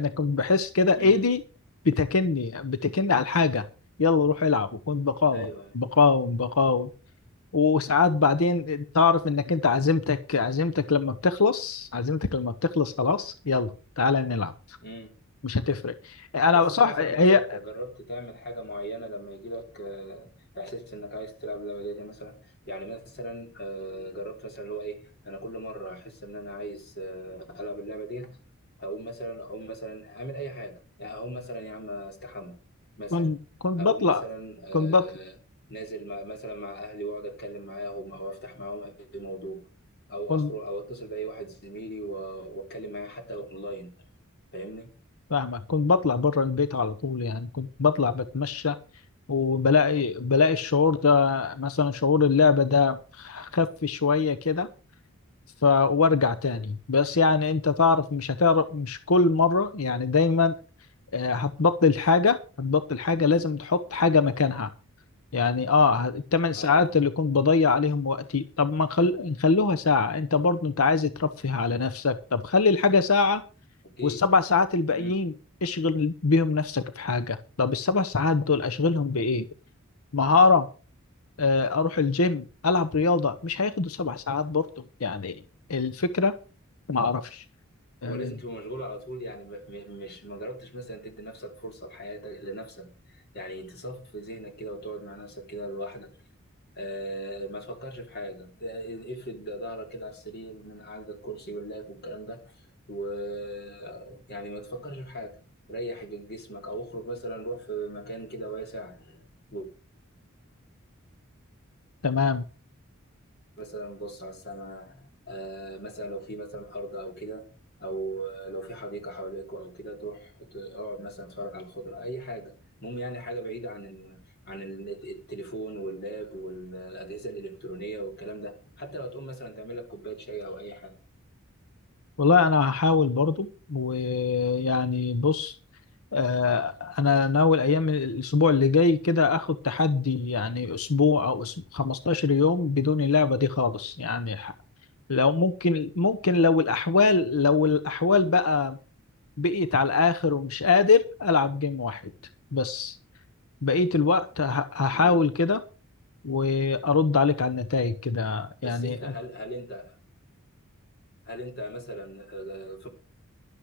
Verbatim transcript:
انا كنت بحس كده ايدي بتكني بتكني على الحاجه، يلا روح العب، وكنت بقاوم ايوه بقاوم بقاوم. وساعات بعدين تعرف انك انت عزيمتك عزيمتك لما بتخلص عزيمتك لما بتخلص خلاص، يلا تعالى نلعب، امم مش هتفرق. انا بس صح مثلا هي. جربت تعمل حاجة معينة لما يجيلك آه، إحساس إنك عايز تلعب اللعبة دي مثلا؟ يعني مثلا آه، جربت مثلا اللي هو إيه، أنا كل مرة أحس إن أنا عايز آه، ألعب اللعبة ديت، أقوم مثلا أقوم مثلا أعمل أي حاجة، يعني أقوم مثلا يا عم أستحمى مثلا، كنت كنت أقوم بطلع مثلا كنت بطلع آه، نازل مع مثلا مع أهلي وأقعد أتكلم معاهم أو أفتح معاهم في موضوع، أو كنت أخرج أو أتصل بأي واحد زميلي و- وأتكلم معاه حتى لو أونلاين. فاهمني؟ فاهمك، كنت بطلع بره البيت على طول، يعني كنت بطلع بتمشى، وبلاقي بلاقي الشعور ده، مثلا شعور اللعبة ده خف شوية كده، ف وارجع تاني. بس يعني انت تعرف، مش هتعرف مش كل مرة يعني دايما. آه، هتبطل حاجة هتبطل حاجة لازم تحط حاجة مكانها. يعني اه الثمان آه ساعات اللي كنت بضيع عليهم وقتي، طب ما نخل... نخلوها ساعة، انت برضو انت عايز ترفه على نفسك، طب خلي الحاجة ساعة، أكيد. والسبع ساعات مم. الباقيين اشغل بيهم نفسك في حاجة. طب السبع ساعات دول اشغلهم بإيه؟ مهارة، آه، اروح الجيم العب رياضة، مش هياخدوا سبع ساعات برضو يعني الفكرة. ما اعرفش. هو لازم آه، تبقى مشغول على طول يعني، م- م- مش ما جربتش مثلا تدي نفسك فرصة لحياتك لنفسك، يعني تصفي ذهنك كده وتقعد مع نفسك كده لوحدك، آه ما تفكرش في حاجة، آه، افرد ظهرك كده على السرير من قعدة الكرسي واللاب والكلام ده، و يعني ما تفكرش في حاجة، ريح جسمك أو اخرج مثلا، روح في مكان كده واسع، تمام. مثلا بص على السماء، آه مثلا لو في مثلا أرض أو كده، أو لو في حديقة حواليك أو كده، تروح تقعد مثلا تتفرج على الخضرة، أي حاجة، المهم يعني حاجة بعيدة عن ال... عن ال- التليفون واللاب والأجهزة الإلكترونية والكلام ده، حتى لو تقوم مثلا تعمل لك كوباية شاي أو أي حاجة. والله انا هحاول برضو، ويعني بص، آه، انا ناوي الايام الاسبوع اللي جاي كده اخد تحدي، يعني اسبوع او أسبوع خمستاشر يوم بدون اللعبة دي خالص، يعني ح- لو ممكن ممكن لو الاحوال لو الاحوال بقى بقيت على الاخر ومش قادر العب جيم واحد بس، بقية الوقت ه- مم. هحاول كده، وارد عليك على النتائج كده بس أنت يعني. هل هل أنت هل أنت مثلا آه، في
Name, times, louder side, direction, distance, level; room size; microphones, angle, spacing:
voice 1, 0.0-1.4 1.8-3.6 4.0-5.5 5.7-6.9 7.5-14.8 15.4-17.6 33.1-33.4 33.6-34.2 34.7-35.0 40.3-40.5 45.3-48.8 49.3-54.7 55.6-60.5 61.1-64.7 65.3-73.4 74.0-75.3 75.6-79.4 80.1-80.7 81.4-84.6 85.0-85.4 85.7-86.3 86.9-87.4 88.0-88.3 112.0-112.4 132.2-135.5 136.1-144.5 145.1-148.8 149.4-152.0 152.5-153.0 153.6-155.6 156.2-159.1, left 4 dB, 90° left, 0.8 m, -23 dB
voice 2, 1.0-1.3 5.3-5.7 14.8-15.1 16.7-20.3 20.5-28.3 28.8-32.6 33.0-33.4 33.8-35.3 35.7-39.6 40.1-43.9 44.5-44.9 66.6-67.0 74.0-74.2 74.9-75.2 88.0-96.1 96.8-102.5 102.9-105.4 105.7-109.7 113.6-117.5 117.8-124.2 124.5-131.0 154.9-155.2 158.6-159.9 161.3-162.9, right 1 dB, 50° left, 3.5 m, -38 dB
12.0 x 12.0 x 4.9 m
head